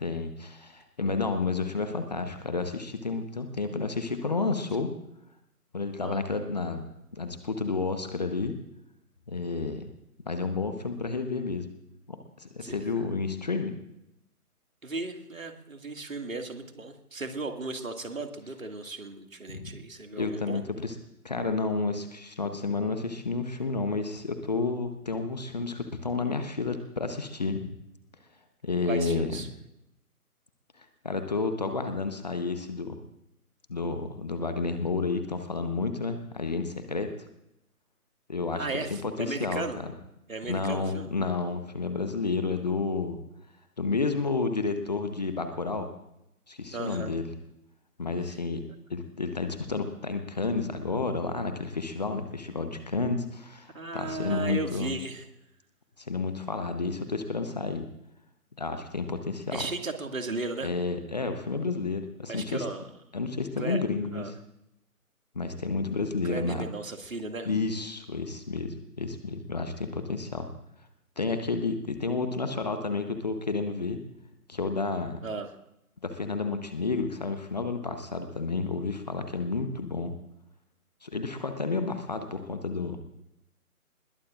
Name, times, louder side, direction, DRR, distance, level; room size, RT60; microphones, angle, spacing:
voice 1, 0.0-4.9 5.7-6.9 7.1-8.6 9.3-9.9 10.2-11.7 12.1-13.8 19.5-19.7 20.2-20.9 21.2-27.7 28.6-29.5 30.8-33.0 33.7-37.1 38.3-39.9 40.5-43.2 43.8-45.9 46.5-47.3 48.0-48.6 48.9-54.9 56.0-57.9 58.6-59.6 60.6-62.7 63.1-64.3 65.3-66.6 67.4-70.5 71.2-74.0 74.5-75.2 76.0-80.1 81.0-83.0, left 4 dB, 30° left, 8 dB, 1.0 m, -31 dB
voice 2, 14.8-20.6 28.8-29.5 38.5-39.8 40.3-41.2 46.7-47.1 53.7-55.3 59.5-60.7 62.3-62.9 63.6-63.8 64.1-64.3 66.2-67.5 75.2-75.5, right 3 dB, 60° right, 5 dB, 2.3 m, -35 dB
24.0 x 21.0 x 2.5 m, 0.86 s
figure-of-eight pair, 150°, 45 cm